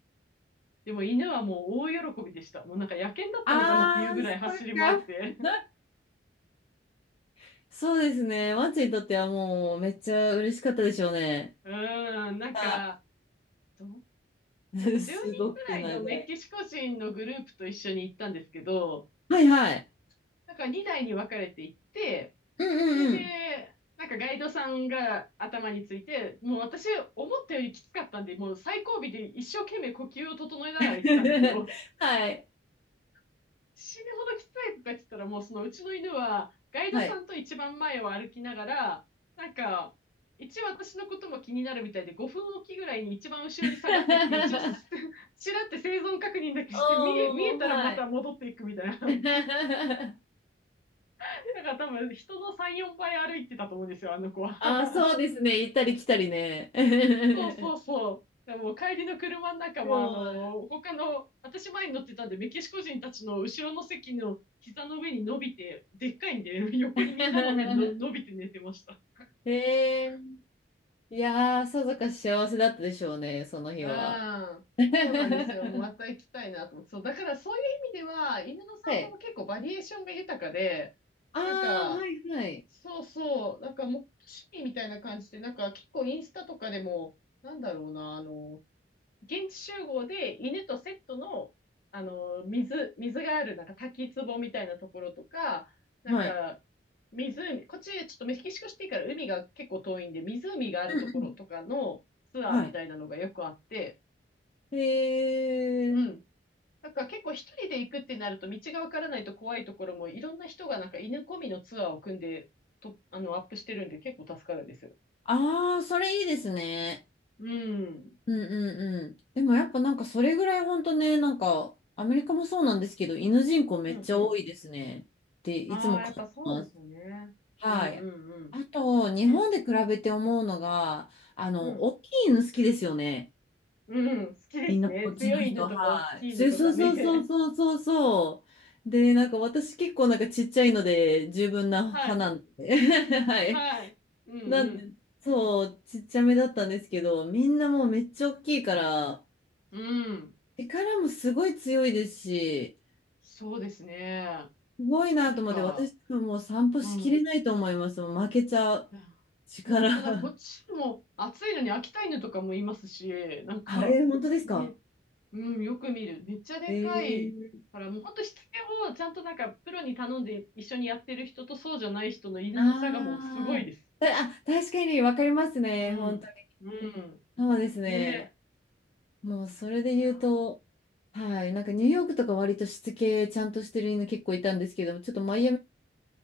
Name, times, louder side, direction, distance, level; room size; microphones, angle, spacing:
voice 1, 0.9-5.3 11.6-13.0 13.8-14.0 14.8-19.0 20.5-22.3 22.9-23.7 24.0-31.7 33.8-36.5 36.7-39.0 39.4-39.9 40.4-44.0 44.3-44.6 44.9-49.1 51.2-55.0 57.3-58.2 58.5-61.2 61.5-64.3 64.6-68.8 69.2-69.3 73.8-74.6 75.0-80.9 81.4-82.0 82.8-84.0 84.3-87.1 87.4-88.6 89.3-91.5 91.9-95.6 96.0-96.5 97.1-102.0 102.3-103.9 105.9-106.2 106.8-112.4 112.8-114.7 117.4-118.1 123.9-124.3 125.7-127.3 127.7-128.5 129.2-129.4 131.6-131.9 133.9-137.2 141.9-142.2 143.5-143.9 144.3-144.8 149.7-150.3 153.2-154.5 155.3-155.8 156.8-157.1 158.9-159.1 159.7-163.9 164.4-164.7 165.3-167.3 167.7-173.8 175.8-176.2 176.6-177.2 177.9-178.3 180.1-180.3, left 2 dB, 55° left, 0.8 m, -35 dB
voice 2, 3.5-5.0 5.4-5.6 7.4-11.5 12.5-12.8 14.7-16.2 19.3-19.8 22.6-23.3 30.8-32.4 36.9-37.1 43.6-44.8 46.7-48.0 49.1-50.1 51.4-51.6 54.6-57.7 59.8-60.3 67.0-67.9 69.5-70.4 71.1-74.2 74.8-75.9 78.9-79.1 81.3-82.6 96.1-96.3 100.9-101.3 102.5-102.7 104.7-106.1 115.3-117.0 118.3-121.7 122.0-125.0 125.4-126.0 126.5-126.6 127.6-128.0 128.5-131.1 131.4-133.3 134.7-138.4 138.9-143.6 144.5-144.9 145.2-149.2 150.6-152.7 154.8-158.9 159.5-160.3 163.7-164.7 166.7-167.5 172.6-173.6 174.0-176.3 177.4-178.2 179.2-180.5 181.1-185.6, left 3 dB, 35° left, 0.3 m, -27 dB
2.3 x 2.2 x 2.9 m
head